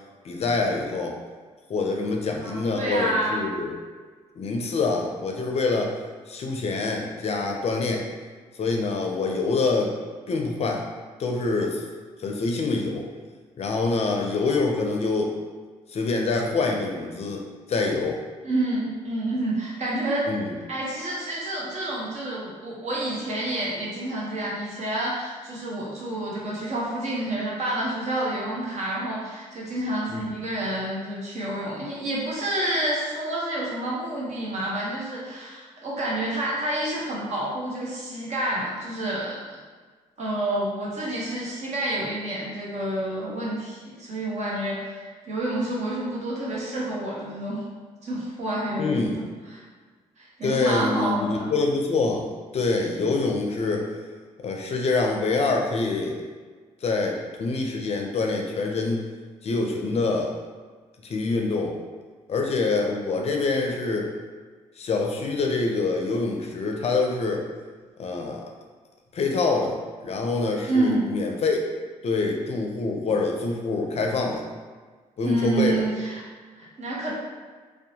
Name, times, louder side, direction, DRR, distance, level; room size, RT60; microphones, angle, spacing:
voice 1, 0.2-1.2 1.7-3.8 4.4-5.9 6.3-8.0 8.6-9.9 10.3-10.8 11.2-11.8 12.2-13.1 13.6-15.3 15.9-17.4 17.7-18.2 20.3-20.5 30.1-30.2 48.8-49.2 50.4-53.9 54.4-56.2 56.8-59.0 59.4-60.3 61.0-61.7 62.3-64.1 64.8-67.4 68.0-68.4 69.1-69.8 70.0-71.6 72.0-74.5 75.2-75.8, left 3 dB, 50° left, 1 dB, 0.5 m, -25 dB
voice 2, 2.4-3.4 18.4-20.3 20.7-39.4 40.2-47.7 48.0-49.6 50.2-51.5 70.7-71.1 75.2-76.3 76.5-77.1, right 1 dB, 55° right, -5 dB, 0.9 m, -28 dB
2.6 x 2.1 x 2.7 m, 1.5 s
supercardioid pair, 60°, 14 cm